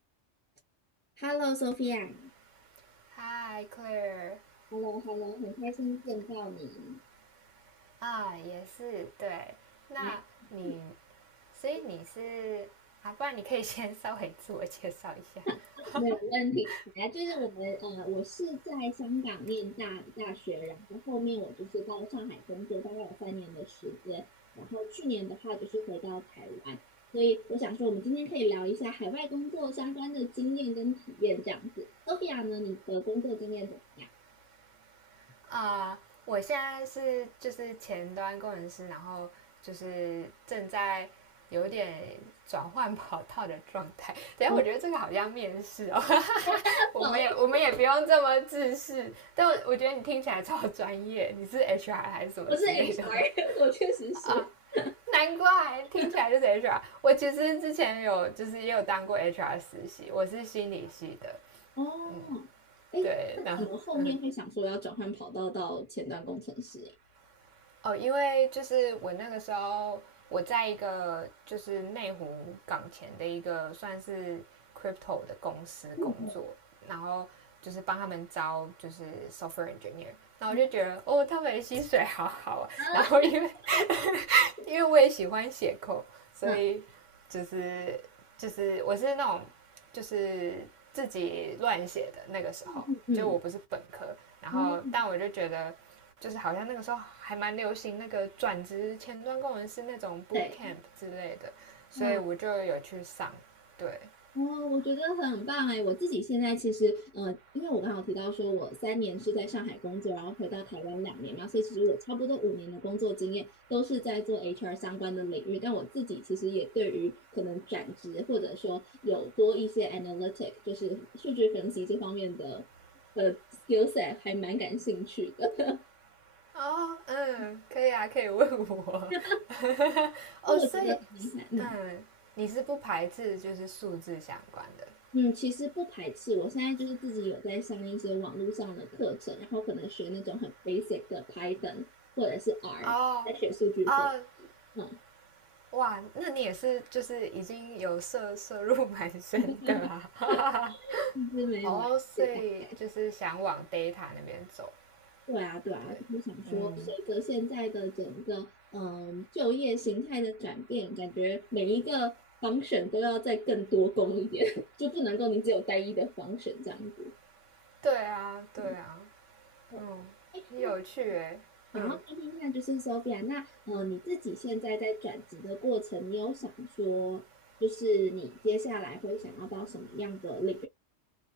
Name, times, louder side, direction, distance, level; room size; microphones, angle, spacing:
voice 1, 1.2-2.3 4.7-7.0 10.0-10.2 10.6-10.7 15.4-24.3 24.6-26.8 27.1-34.1 44.5-44.6 46.5-47.6 49.5-49.6 52.5-54.4 54.7-55.0 56.0-56.1 61.8-62.5 62.9-63.1 63.4-66.9 76.0-76.4 80.5-80.6 82.8-83.3 83.7-83.9 86.4-86.6 92.6-93.4 94.5-94.9 100.3-100.7 102.0-102.2 104.3-122.6 123.2-123.4 123.7-125.8 129.1-129.4 130.5-131.8 135.1-141.9 142.2-142.9 143.2-144.1 144.7-145.0 149.4-149.9 150.3-150.4 150.9-151.9 152.2-152.3 155.3-162.2 162.4-167.1 168.6-168.8 169.7-169.8 170.3-170.7 171.7-177.2 177.6-180.7, equal, 10° left, 0.6 m, -33 dB
voice 2, 3.2-4.4 8.0-9.4 9.9-10.2 10.5-10.9 11.6-12.6 13.0-14.7 15.0-15.1 15.9-16.0 16.7-16.8 35.5-36.0 36.3-39.3 39.7-41.1 41.5-42.1 42.5-49.1 49.4-53.2 54.3-54.5 55.1-61.3 62.1-62.2 63.0-64.2 67.8-70.0 70.3-74.4 74.8-76.5 76.9-77.2 77.7-80.1 80.4-86.0 86.4-86.8 87.3-88.0 88.4-89.4 89.9-90.7 91.0-92.8 93.2-94.1 94.4-95.7 96.2-101.3 102.0-103.3 103.8-104.0 126.6-131.0 131.6-132.0 132.4-134.4 142.9-143.3 143.9-144.2 145.7-151.1 151.6-154.5 155.8-155.9 156.5-156.9 167.8-169.1 169.7-170.1 170.5-171.4 171.7-172.0, right 6 dB, 85° right, 1.1 m, -31 dB
2.4 x 2.1 x 2.7 m
omnidirectional pair, 1.2 m